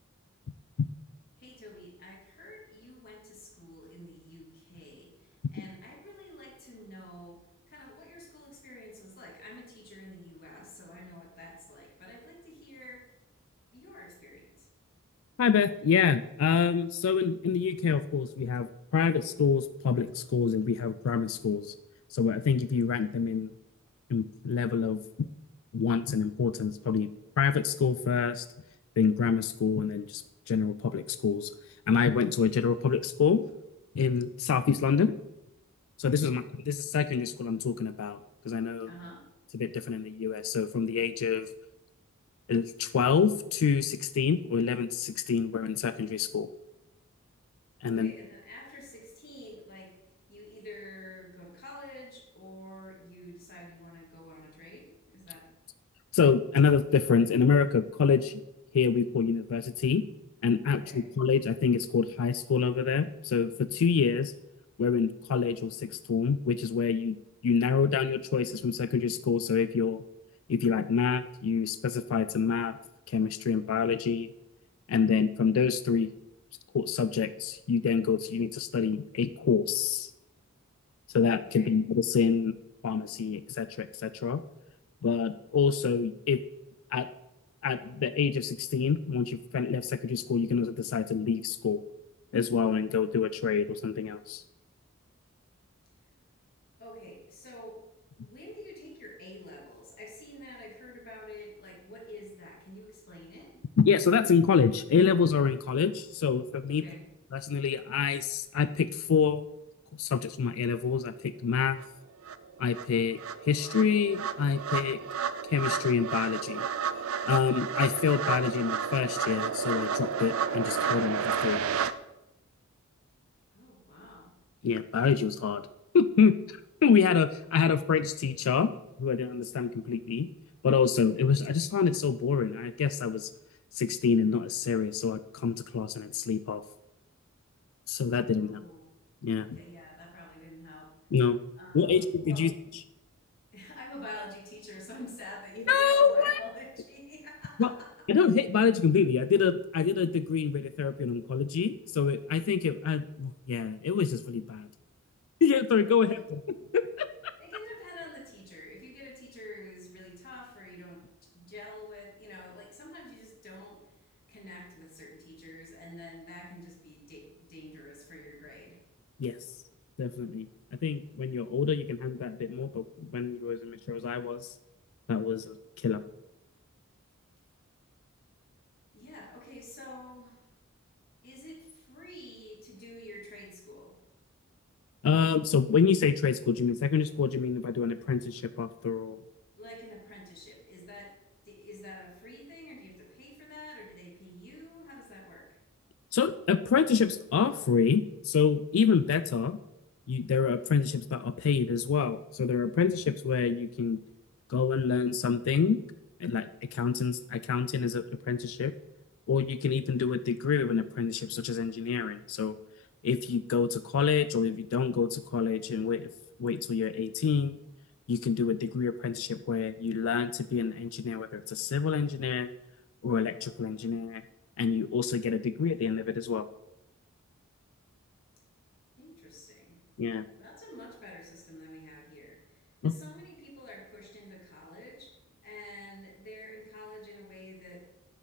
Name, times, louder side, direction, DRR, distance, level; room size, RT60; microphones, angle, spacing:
voice 1, 1.4-7.4 7.7-13.0 13.7-14.7 38.8-39.3 47.8-49.9 50.3-55.6 60.6-61.1 81.4-81.7 96.8-97.8 98.2-103.6 106.7-107.0 123.5-124.3 138.3-138.8 139.5-140.9 141.6-142.4 143.5-147.9 155.9-156.2 156.6-156.7 157.4-161.0 161.3-168.8 178.9-180.5 181.2-183.9 189.6-191.1 191.4-195.5 229.0-229.8 230.4-237.8, left 1 dB, 45° left, -3 dB, 2.9 m, -48 dB
voice 2, 15.4-21.7 22.1-23.5 24.1-25.3 25.7-27.1 27.4-28.5 29.0-30.2 30.5-31.5 31.9-33.4 33.9-35.1 36.0-38.2 38.4-38.9 39.5-41.5 42.5-46.5 47.8-48.1 56.1-58.4 58.7-60.0 60.4-64.3 64.8-67.2 67.4-70.0 70.5-72.8 73.1-74.3 74.9-76.1 76.7-80.1 81.1-82.6 82.8-84.4 85.0-86.4 86.9-87.1 87.6-91.8 92.3-94.4 103.8-106.8 107.3-109.4 109.9-111.8 112.6-113.2 113.5-115.0 115.5-116.7 117.3-121.6 124.6-125.6 125.9-128.7 129.0-130.3 130.6-133.3 133.7-136.6 137.9-138.6 139.2-139.6 141.1-141.4 141.7-142.5 145.7-146.4 147.6-147.7 148.1-154.7 155.4-156.4 156.7-157.3 169.2-169.4 170.0-170.5 170.8-174.5 175.1-175.6 175.8-176.0 185.0-189.2 196.1-199.6 200.1-204.0 204.5-205.8 206.2-208.7 209.3-212.6 213.0-216.1 216.4-217.6 218.1-222.5 223.0-224.2 224.6-226.5 230.0-230.3 232.8-232.9, left 6 dB, 75° left, 13 dB, 0.4 m, -27 dB
sound 1, 111.8-111.9 112.3-121.9, right 7 dB, 85° right, 0.5 m, -32 dB
10.0 x 7.4 x 4.0 m, 0.91 s
head